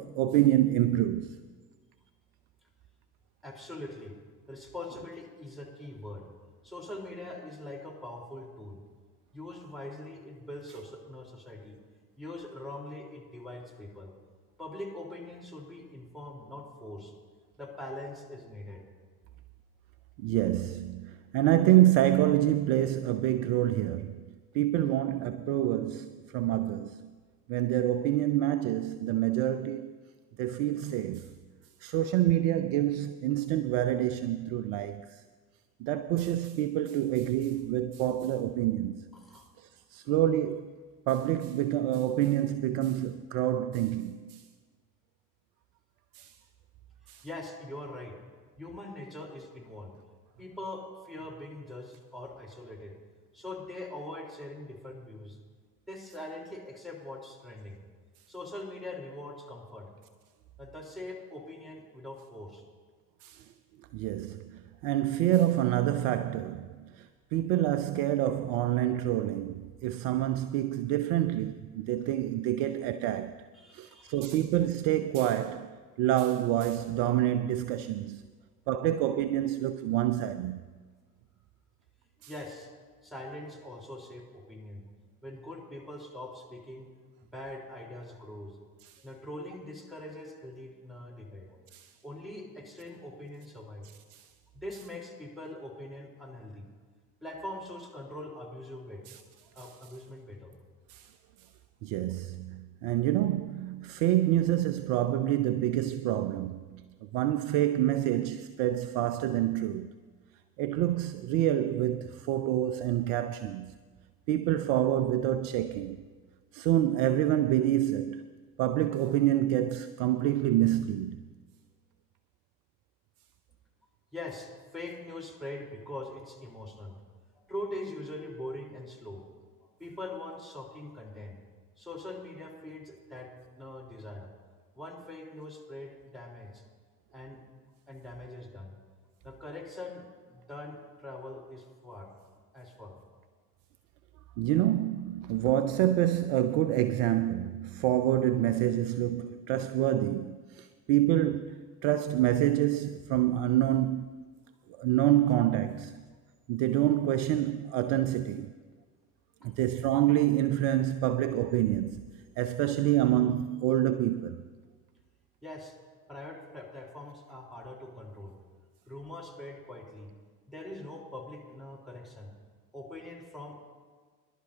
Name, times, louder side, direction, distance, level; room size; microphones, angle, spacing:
voice 1, 0.0-1.3 20.2-24.2 24.5-27.1 27.5-29.9 30.4-31.3 31.8-35.2 35.8-39.1 39.9-40.7 41.1-44.4 46.1-46.3 47.1-47.2 63.2-63.4 63.9-67.0 67.3-73.4 73.7-78.2 78.7-80.6 91.7-91.9 94.1-94.2 99.1-99.2 100.9-101.1 101.8-106.6 107.1-109.9 110.6-113.7 114.3-116.0 116.5-118.2 118.6-121.2 144.4-154.1 154.8-156.0 156.5-158.5 159.4-162.0 162.4-164.4, right 13 dB, 45° right, 0.5 m, -27 dB
voice 2, 3.4-4.1 4.5-6.3 6.6-8.8 9.3-11.8 12.2-14.1 14.6-17.1 17.6-18.8 39.1-39.5 47.2-48.1 48.6-49.9 50.4-52.9 53.3-55.4 55.9-57.8 58.3-59.9 60.6-62.6 73.5-74.4 82.3-82.7 83.0-84.8 85.2-86.9 87.2-88.6 89.0-91.6 92.0-93.8 94.5-96.7 97.2-99.0 99.4-100.5 124.1-127.0 127.3-129.4 129.8-131.4 131.8-134.3 134.7-136.6 137.1-137.4 137.9-138.7 139.2-142.1 142.5-143.0 159.4-159.5 165.4-165.7 166.1-168.3 168.9-170.1 170.5-172.3 172.7-173.6, left 1 dB, ahead, 3.9 m, -43 dB
24.0 x 11.5 x 2.8 m
figure-of-eight pair, 65°, 48 cm